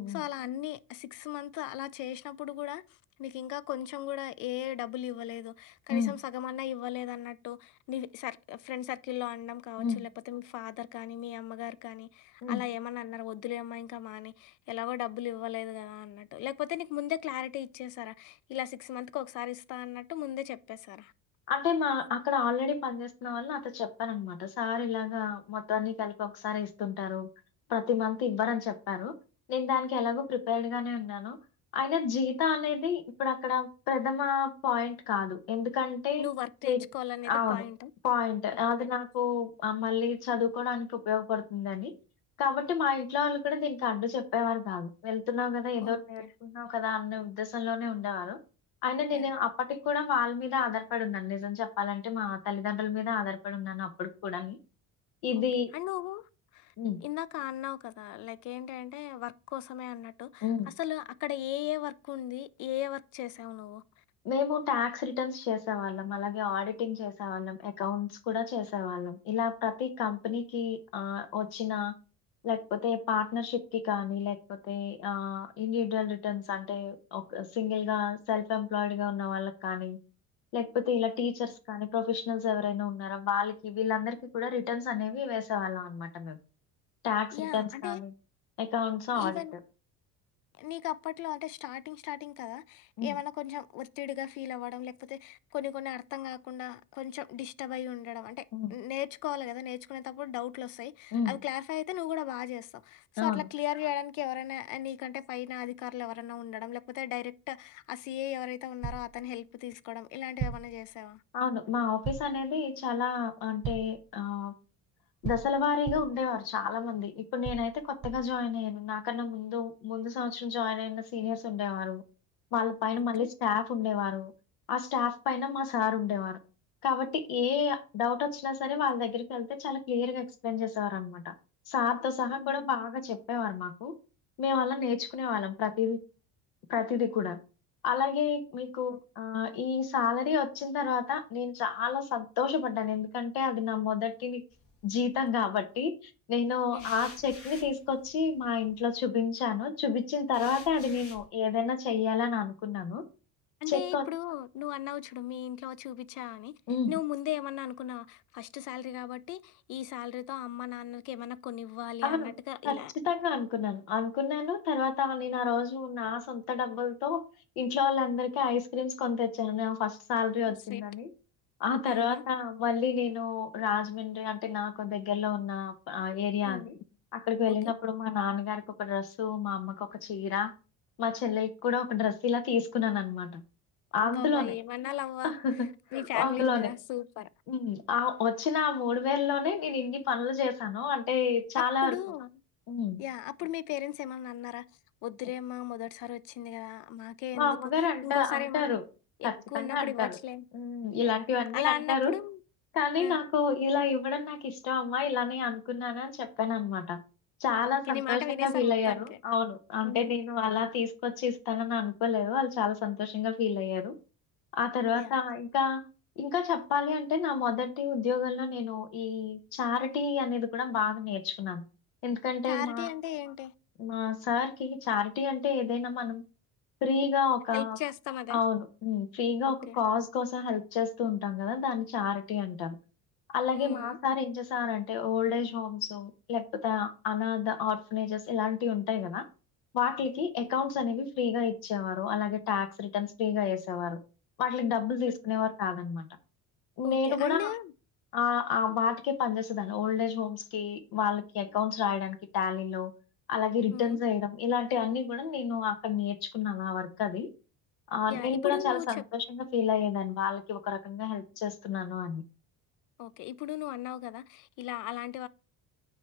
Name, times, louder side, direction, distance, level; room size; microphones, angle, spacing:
voice 1, 0.0-2.8 3.2-21.1 36.2-37.9 38.8-38.9 45.8-46.3 49.1-49.3 55.4-55.5 55.7-56.3 56.5-56.7 57.0-63.8 87.3-88.0 89.1-89.5 90.6-98.4 98.7-111.2 123.2-123.3 132.3-132.7 138.9-139.0 146.7-147.0 153.6-156.5 156.9-162.9 170.5-170.8 171.9-172.2 176.4-176.8 177.5-177.7 183.9-185.3 185.9-187.3 191.6-192.3 193.0-194.7 195.0-197.6 198.0-198.8 199.2-200.4 201.0-201.3 201.5-202.4 203.0-203.2 207.6-209.0 209.8-210.1 214.9-215.1 222.5-223.5 227.5-228.4 229.7-229.8 233.6-234.0 245.1-245.2 246.8-247.7 253.7-254.0 258.1-259.0 263.0-265.3, left 14 dB, 55° left, 0.5 m, -37 dB
voice 2, 21.5-27.3 27.7-29.1 29.5-31.4 31.7-36.2 36.6-36.8 37.2-37.6 38.0-41.9 42.4-48.4 48.8-54.6 55.2-55.7 56.8-57.0 60.4-60.7 64.2-72.0 72.4-80.0 80.5-86.4 87.0-88.1 88.6-89.4 93.0-93.2 98.5-98.8 101.1-101.4 103.2-103.5 111.3-114.5 115.2-122.0 122.5-124.3 124.7-126.4 126.8-131.3 131.7-133.9 134.4-136.0 136.7-137.4 137.8-144.4 144.8-153.0 153.7-154.1 156.7-157.0 162.0-162.3 162.6-162.8 163.0-167.2 167.6-171.1 171.6-176.8 177.1-180.5 181.0-183.4 183.9-184.5 185.2-185.5 185.9-186.7 187.5-191.9 192.7-193.0 197.3-198.8 199.2-200.2 200.5-201.6 201.9-202.1 202.7-207.0 207.4-214.0 214.5-215.8 216.2-221.6 222.0-222.9 223.8-226.2 226.8-227.8 228.3-232.8 233.3-239.3 239.7-244.0 244.4-246.1 246.8-247.5 248.1-252.9 253.3-257.3 257.9-262.2, left 7 dB, 75° left, 1.2 m, -30 dB
sound 1, 108.8-109.2 110.4-110.8 112.0-112.4 113.6-114.0 115.2-116.2 117.4-118.4, right 8 dB, 40° right, 0.9 m, -37 dB
sound 2, 144.5-145.1 146.8-148.8 150.3-151.3, left 3 dB, 40° left, 1.8 m, -49 dB
9.3 x 3.2 x 5.7 m
cardioid pair, 140°, 36 cm